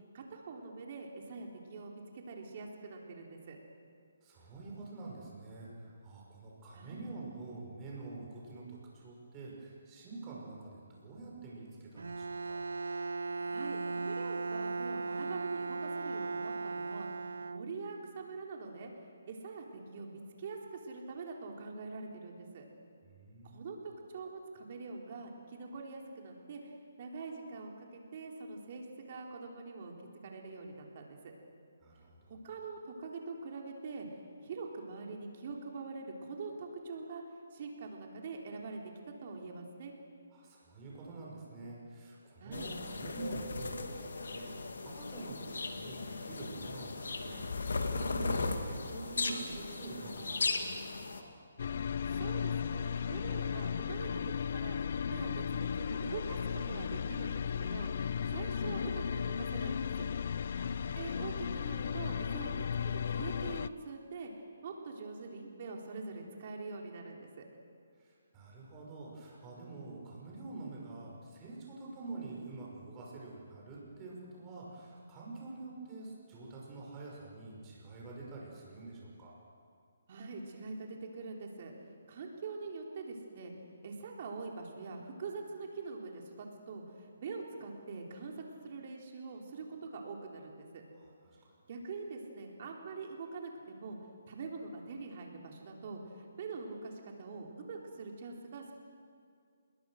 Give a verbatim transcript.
片方の目で餌や敵を見つけたりしやすくなってるんです。そういうことなんですね。あ、このカメレオンの目の動きの特徴って進化の中でどうやって身につけたんでしょうか？はい、カメレオンが目をバラバラに動かせるようになったのは、森や草むらなどで餌や敵を見つけやすくするためだと考えられてるんです。この特徴を持つカメレオンが生き残りやすくなって、長い時間をかけてその性質が子供にも受け継がれるようになったんです。なるほど。他のトカゲと比べて広く周りに気を配られるこの特徴が進化の中で選ばれてきたと言えますね。あ、そういうことなんですね。このカメレオンって赤ちゃんの時に緑になるんですね。上手に目をそれぞれ使えるようになるんです。なるほど。あ、でもカメレオンの目が成長とともにうまく動かせるようになるっていうことは、環境によって上達の速さに違いが出たりするんでしょうか？はい、違いが出てくるんです。環境によってですね、餌が多い場所や複雑な木の上で育つと、目を使って観察する練習をすることが多くなるんです。逆にですね、あんまり動かなくても食べ物が手に入る場所だと、目の動かし方をうまくするチャンスが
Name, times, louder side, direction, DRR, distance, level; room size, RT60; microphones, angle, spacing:
voice 1, 0.1-3.6 6.7-7.1 13.5-17.1 17.5-18.9 19.3-22.7 23.4-29.9 30.2-31.3 32.3-34.1 34.4-37.2 37.5-39.9 42.4-42.7 52.1-54.1 54.5-57.9 58.3-60.1 60.9-64.3 64.6-67.4 80.1-81.7 82.1-83.5 83.8-90.8 91.7-98.7, right 4 dB, 45° right, 1 dB, 3.7 m, -44 dB
voice 2, 4.2-12.6 23.0-23.6 31.8-32.3 40.3-44.5 44.8-51.3 60.4-61.1 68.0-79.4 90.9-91.4, right 3 dB, 20° right, -3 dB, 6.0 m, -47 dB
Bowed string instrument, 12.0-18.1, right 4 dB, 80° right, 0.6 m, -37 dB
sound 1, 42.5-51.2, left 3 dB, 80° left, 2.2 m, -37 dB
sound 2, 51.6-63.7, left 7 dB, 55° left, 0.5 m, -35 dB
27.0 x 21.0 x 6.5 m, 2.2 s
hypercardioid pair, 160°, 0 cm